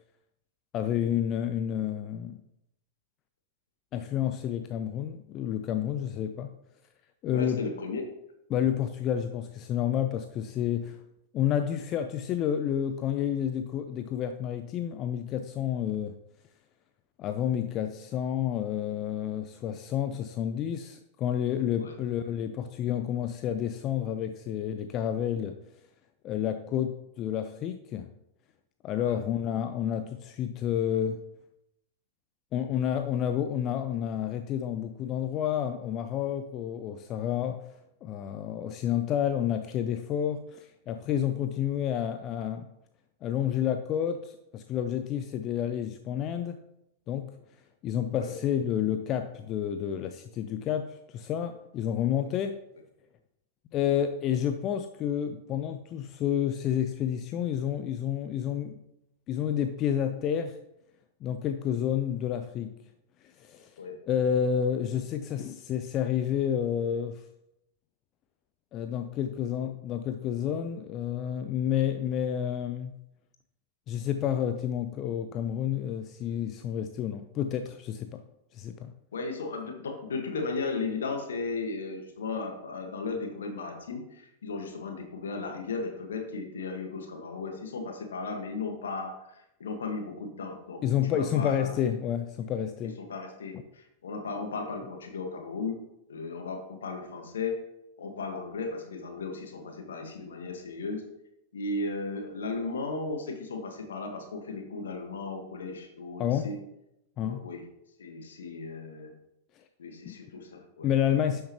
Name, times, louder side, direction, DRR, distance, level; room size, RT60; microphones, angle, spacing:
voice 1, 0.7-2.4 3.9-6.5 7.2-7.6 8.5-11.0 11.3-16.2 17.2-25.6 26.2-28.1 28.8-31.2 32.5-37.6 38.0-42.7 43.2-46.6 47.1-47.4 47.8-52.6 53.7-58.8 59.3-60.6 61.2-62.8 63.2-67.3 68.7-72.9 73.9-78.9 90.8-93.0 106.2-106.5 107.2-107.5 109.6-109.7 110.0-110.2 110.8-111.4, left 9 dB, 35° left, 9 dB, 0.5 m, -30 dB
voice 2, 7.3-8.0 21.8-21.9 29.0-29.2 48.1-48.3 52.2-52.3 63.8-64.0 79.1-90.8 91.1-91.7 92.4-92.5 93.0-95.8 96.1-97.6 98.0-101.0 101.5-106.5 107.2-107.7 108.0-109.1 109.8-110.9, left 3 dB, 65° left, 4 dB, 1.8 m, -36 dB
11.5 x 8.0 x 3.2 m, 0.84 s
figure-of-eight pair, 90°, 0 cm